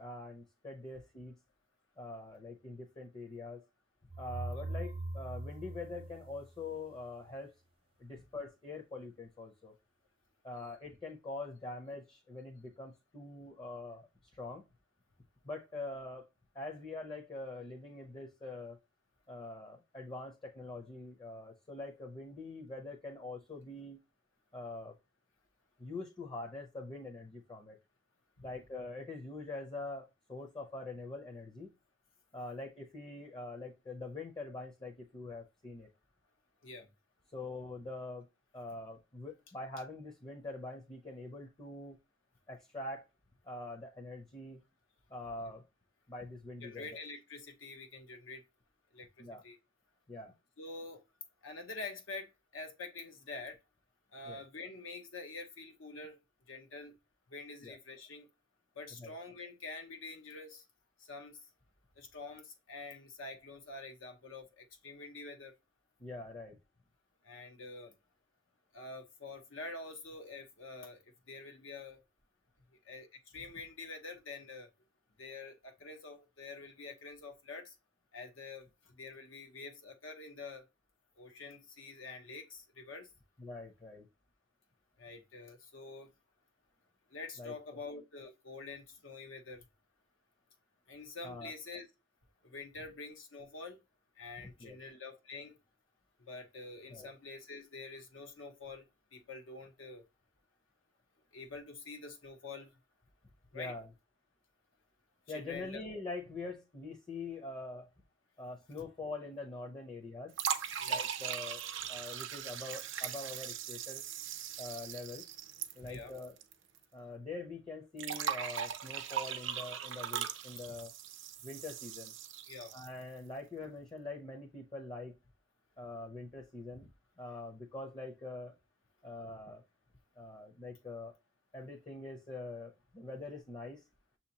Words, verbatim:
and spread their seeds uh, like in different areas. Uh, but like uh, windy weather can also uh, helps disperse air pollutants also. Uh, it can cause damage when it becomes too uh, strong, but uh, as we are like uh, living in this uh, uh, advanced technology, uh, so like a windy weather can also be uh, used to harness the wind energy from it. Like uh, it is used as a source of a renewable energy. Uh, like if we uh, like the, the wind turbines, like if you have seen it. Yeah. So the uh, w- by having this wind turbines, we can able to extract uh, the energy uh, by this windy Generate weather. electricity. We can generate Yeah, electricity. yeah, So another aspect aspect is that yes, uh, wind makes the air feel cooler. Gentle wind is yeah, refreshing, but right, strong wind can be dangerous. Some s- the storms and cyclones are example of extreme windy weather, yeah, right, and uh, uh, for flood also, if uh, if there will be a, a extreme windy weather, then uh, there occurrence of there will be occurrence of floods, as the there will be waves occur in the ocean, seas, and lakes, rivers, right, right. right? Uh, so let's Like, talk about uh, cold and snowy weather. In some uh, places, winter brings snowfall, and yes, children love playing. But uh, in right, some places, there is no snowfall. People don't uh, able to see the snowfall, right? yeah, yeah. Children love, Generally, like we are, we see uh, uh, snowfall in the northern areas, like uh, uh, which is above above our equator uh, level. Like yeah, uh, uh, there we can see uh, snowfall in the in the win- in the winter season. yeah, And like you have mentioned, like many people like uh, winter season uh, because like uh, uh, uh, like uh, everything is uh, the weather is nice,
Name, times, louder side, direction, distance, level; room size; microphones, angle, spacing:
voice 1, 0.0-1.4 2.0-3.6 4.2-7.5 8.0-9.7 10.4-14.6 15.4-16.3 16.5-18.8 19.3-24.0 24.5-24.9 25.8-27.8 28.4-31.7 32.3-35.9 37.3-38.3 38.5-42.0 42.5-43.1 43.4-44.6 45.1-45.6 46.1-46.9 49.2-49.4 50.1-50.3 54.3-54.4 57.6-57.8 59.0-59.1 66.0-66.6 83.4-84.1 87.4-87.5 91.2-91.5 94.4-94.8 96.9-97.1 103.5-103.9 105.3-107.9 108.4-110.3 110.9-111.6 111.9-114.0 114.6-115.3 115.8-116.3 116.9-120.9 121.4-122.1 122.7-125.2 125.8-126.9 127.2-128.6 129.0-129.6 130.2-131.1 131.5-133.8, left 2 dB, 25° left, 0.6 m, -44 dB
sound 1, 4.1-7.0, right 2 dB, 30° right, 0.3 m, -41 dB
voice 2, 46.6-48.4 48.9-49.1 49.4-49.6 50.6-51.0 51.4-53.6 54.1-56.2 56.5-57.0 57.3-58.3 58.7-60.6 61.0-61.4 62.0-65.5 67.2-67.9 68.7-71.0 71.3-72.0 72.8-74.7 75.2-77.7 78.1-80.6 81.2-83.1 85.0-86.1 87.1-89.6 90.9-91.9 92.4-93.8 94.2-95.5 96.2-98.9 99.1-100.0 101.3-102.7 103.5-103.8 105.3-105.8 110.8-111.0 115.8-116.1 122.5-122.7, left 3 dB, 90° left, 1.0 m, -47 dB
sound 2, 110.3-116.5 116.8-116.9 118.0-123.0, right 8 dB, 75° right, 0.6 m, -39 dB
6.6 x 2.9 x 2.8 m
head